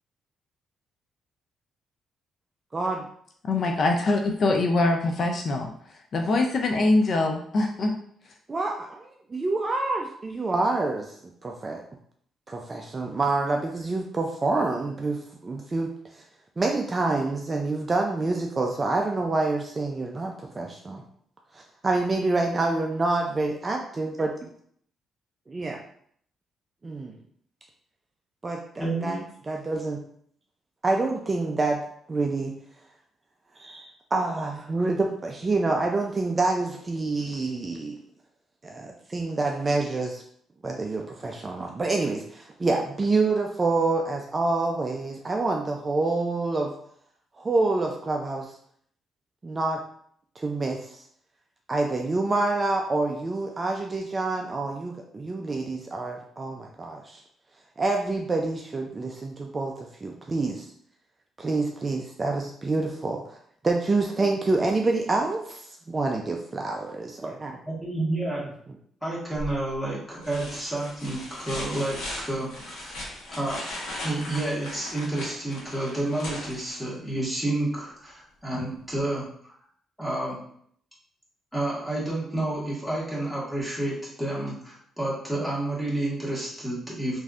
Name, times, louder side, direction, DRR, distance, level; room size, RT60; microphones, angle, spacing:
voice 1, 2.7-3.1 8.5-11.2 11.4-11.8 12.5-16.2 16.6-21.0 21.5-24.5 25.5-25.8 26.8-27.1 28.4-29.2 29.5-30.0 30.8-31.8 32.1-32.5 33.6-38.0 38.6-40.2 40.6-46.7 47.4-48.6 49.4-49.8 50.4-51.0 51.7-57.2 57.8-60.7 61.4-63.4 63.6-67.5 68.4-68.5, right 3 dB, 30° right, 1 dB, 0.3 m, -27 dB
voice 2, 3.4-5.7 6.1-7.9, left 2 dB, 55° left, 3 dB, 0.4 m, -23 dB
voice 3, 28.8-29.3 67.7-68.5 69.0-73.0 73.3-73.7 74.0-79.5 80.0-80.4 81.5-87.2, right 1 dB, ahead, -6 dB, 1.4 m, -30 dB
sound 1, 69.4-69.8 70.2-77.2 79.0-79.1, left 1 dB, 80° left, 1.0 m, -38 dB
3.3 x 2.6 x 2.4 m, 0.64 s
cardioid pair, 90°, 0 cm